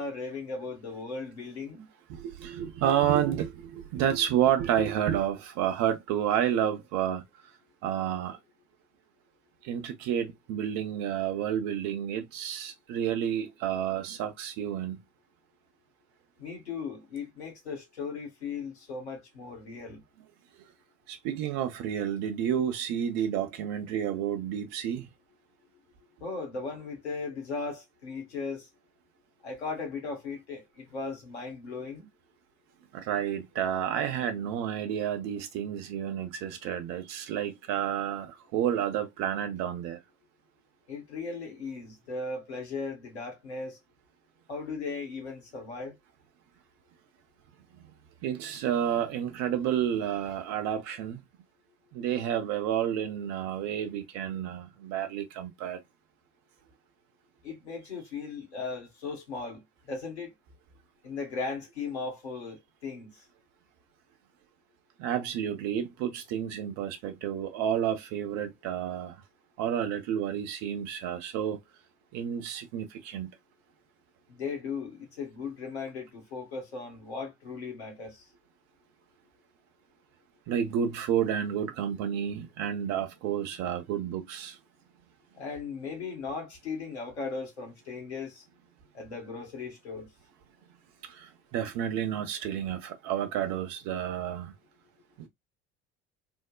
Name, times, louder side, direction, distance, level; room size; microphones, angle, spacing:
voice 1, 0.0-1.9 16.4-20.0 26.2-28.7 29.4-32.1 40.9-43.8 44.5-46.0 57.4-60.3 61.0-63.1 74.3-78.2 85.3-88.4 88.9-90.1, left 4 dB, 75° left, 1.2 m, -37 dB
voice 2, 2.1-7.2 7.8-8.4 9.6-15.0 21.1-25.1 32.9-40.0 47.7-47.9 48.2-51.2 51.9-55.8 65.0-69.2 69.6-71.6 72.1-73.3 80.5-84.6 91.0-94.5 95.2-95.3, right 9 dB, 50° right, 0.7 m, -30 dB
3.5 x 2.1 x 2.2 m
figure-of-eight pair, 60°, 34 cm